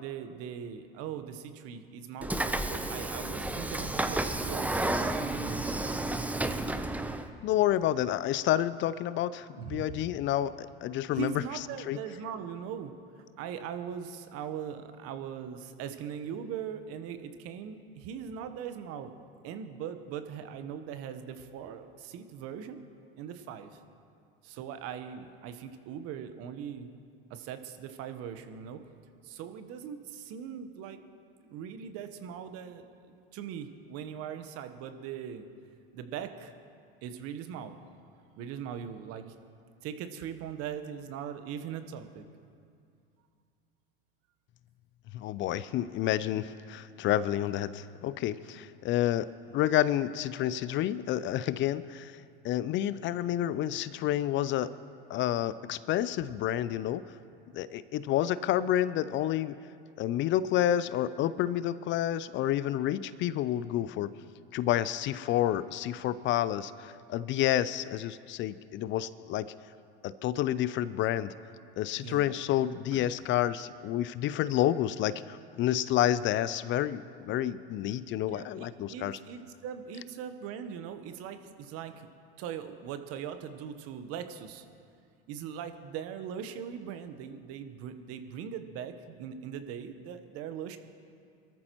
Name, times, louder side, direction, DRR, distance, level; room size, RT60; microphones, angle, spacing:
voice 1, 0.0-6.0 9.6-10.0 11.1-22.8 23.2-23.8 24.4-26.9 27.3-28.8 29.2-31.0 31.5-35.5 35.9-36.5 37.0-37.8 38.4-39.3 39.8-42.2 48.4-48.6 72.0-72.3 72.9-73.1 78.3-82.1 82.4-84.6 85.3-90.8, right 8 dB, 55° right, 9 dB, 1.1 m, -40 dB
Train / Sliding door, 2.2-7.3, right 2 dB, 5° right, 0.7 m, -31 dB
voice 2, 7.4-11.4 11.9-12.0 45.1-52.2 52.4-54.7 55.1-57.0 57.5-59.6 60.0-64.1 64.5-69.5 70.0-71.3 71.8-79.2, left 12 dB, 40° left, 16 dB, 0.5 m, -29 dB
22.5 x 13.5 x 3.1 m, 2.4 s
hypercardioid pair, 85°, 29 cm